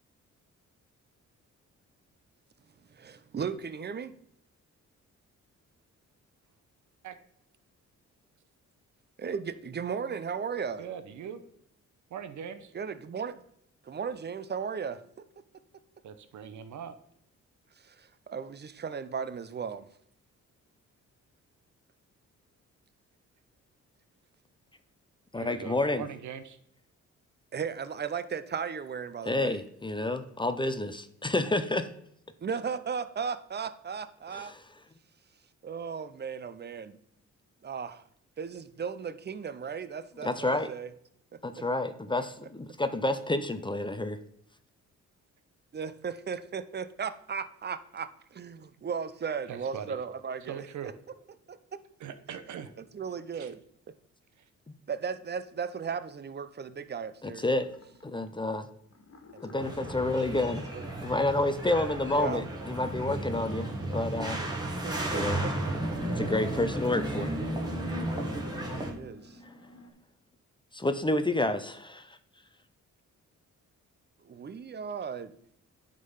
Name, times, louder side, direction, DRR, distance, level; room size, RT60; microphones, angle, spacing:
voice 1, 2.9-4.1 9.2-10.9 12.7-13.4 13.8-15.3 17.8-19.9 27.5-29.6 32.4-34.5 35.6-37.0 37.6-38.1 38.4-40.9 41.3-41.6 45.7-50.7 51.5-51.6 52.8-53.6 54.9-57.4 59.5-59.7 60.7-60.9 62.1-62.4 64.8-66.0 68.7-69.4 74.2-75.4, right 6 dB, 35° right, 13 dB, 0.6 m, -36 dB
voice 2, 10.8-11.4 12.1-12.7 16.0-17.0 25.3-26.6 49.5-50.0 50.4-50.9 52.0-52.7 53.3-53.5 54.4-54.5, right 8 dB, 70° right, 10 dB, 0.8 m, -41 dB
voice 3, 25.3-26.0 29.3-31.9 34.3-34.6 40.2-40.7 41.4-44.2 57.2-57.7 58.0-58.7 59.4-60.6 61.0-64.4 65.1-65.4 66.2-67.3 70.7-72.2, left 2 dB, 15° left, 10 dB, 0.6 m, -29 dB
sound 1, 57.4-58.0 58.8-63.8 64.4-66.3 66.8-69.9, left 2 dB, 50° left, 1.6 m, -51 dB
sound 2, 59.6-68.9, right 1 dB, 15° right, 1.9 m, -33 dB
9.5 x 3.8 x 5.5 m, 0.71 s
cardioid pair, 75°, 30 cm